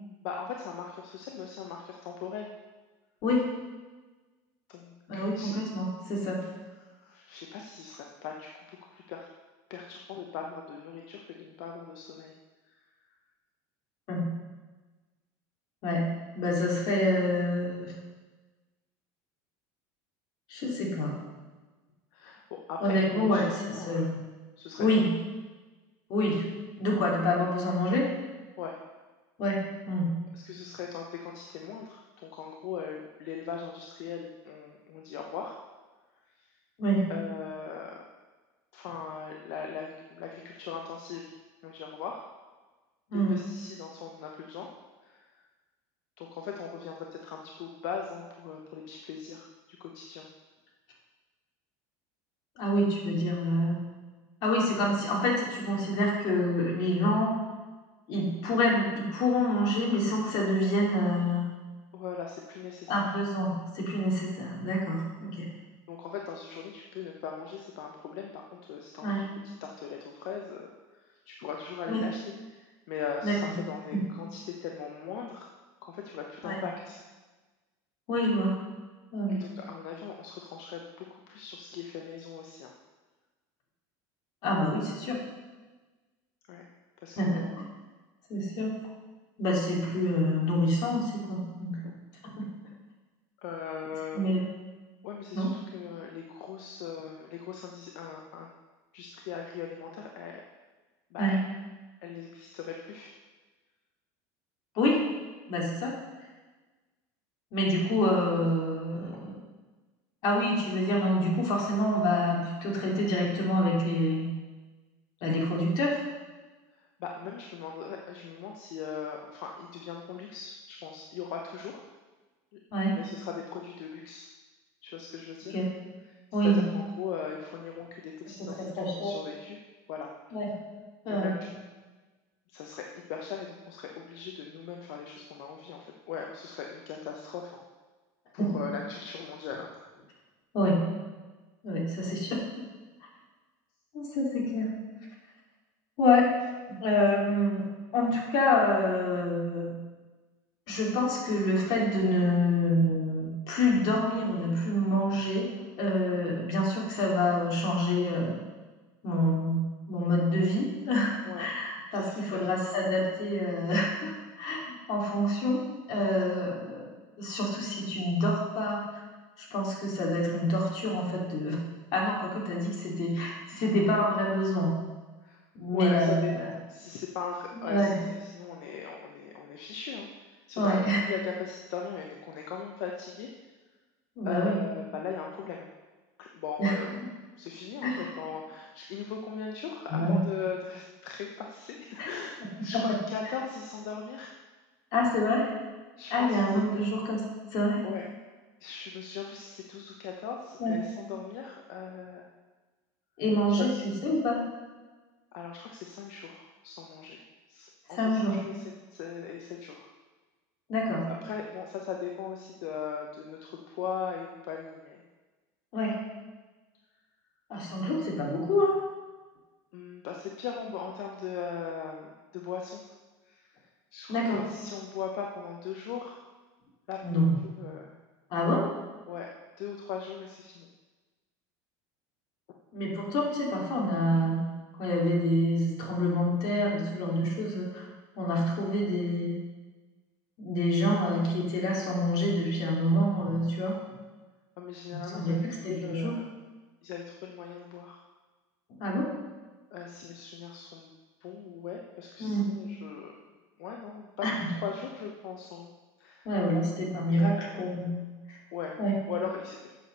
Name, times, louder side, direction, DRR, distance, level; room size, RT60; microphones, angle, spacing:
voice 1, 0.2-2.5 4.7-5.5 7.0-9.3 9.7-12.3 22.1-22.4 22.7-24.0 24.6-25.0 28.6-28.8 30.3-35.6 36.4-36.5 37.1-38.0 38.7-41.3 41.6-42.3 43.1-44.7 45.0-45.4 46.2-49.5 49.8-50.3 61.9-63.1 65.9-69.3 69.6-70.7 70.9-72.2 72.5-75.5 75.8-77.0 79.3-82.7 86.5-86.6 87.0-87.5 93.4-94.4 95.0-98.5 98.9-100.4 101.1-101.4 102.0-103.1 116.8-121.8 122.5-122.6 122.9-124.3 124.8-125.6 126.1-129.6 129.9-130.1 131.1-131.5 132.5-137.6 138.3-139.7 161.2-162.4 175.2-175.4 175.7-183.5 184.2-185.7 186.2-186.9 187.4-194.3 196.0-196.9 197.8-198.1 198.6-202.3 203.5-203.8 205.3-207.2 207.5-209.9 211.2-215.0 219.7-222.8 223.2-226.2 226.9-227.2 227.6-227.9 229.1-229.3 229.6-230.7 244.6-246.3 246.8-248.0 249.7-250.9 251.2-253.1 253.6-255.7 256.0-256.3 258.5-258.8 259.1-259.6, left 7 dB, 70° left, 2 dB, 0.9 m, -39 dB
voice 2, 5.1-6.4 14.1-14.3 15.8-16.0 16.3-17.9 20.5-21.1 22.8-24.2 24.8-25.1 26.1-26.4 26.8-28.1 29.4-30.1 36.8-37.1 43.1-43.3 52.6-53.8 54.4-57.3 58.1-61.4 62.9-65.5 69.0-69.3 71.9-72.0 73.2-73.3 73.9-74.0 76.4-76.6 78.1-78.5 79.1-79.4 84.4-85.2 87.2-87.4 88.3-88.7 89.4-91.8 92.2-92.5 94.1-94.4 95.3-95.5 101.2-101.4 104.7-105.0 105.5-105.9 107.5-109.4 110.2-114.3 115.2-116.0 122.7-123.0 125.5-125.6 126.3-126.6 128.4-129.1 130.3-130.5 131.0-131.3 138.4-138.6 140.5-140.8 141.6-142.4 143.9-144.7 146.0-146.3 146.8-147.6 147.9-149.8 150.7-155.5 155.8-158.4 159.0-164.1 164.4-165.6 165.9-166.8 167.2-168.8 169.4-171.6 171.9-174.7 175.5-176.5 177.5-178.0 180.6-181.0 184.2-184.6 186.6-186.7 187.8-188.0 189.9-190.2 192.0-192.1 194.9-195.5 196.1-197.2 197.5-197.8 200.6-200.7 203.2-204.4 207.9-208.4 210.7-211.1 215.7-216.0 217.5-218.8 224.1-224.4 227.0-227.4 228.3-228.7 232.7-234.4 234.8-237.9 238.2-239.4 240.4-243.8 244.9-246.1 248.8-249.1 252.2-252.5 254.2-254.5 256.2-258.0 258.3-258.4 258.8-258.9, left 1 dB, 50° left, -2 dB, 2.7 m, -27 dB
8.1 x 6.1 x 6.6 m, 1.2 s
cardioid pair, 165°, 9 cm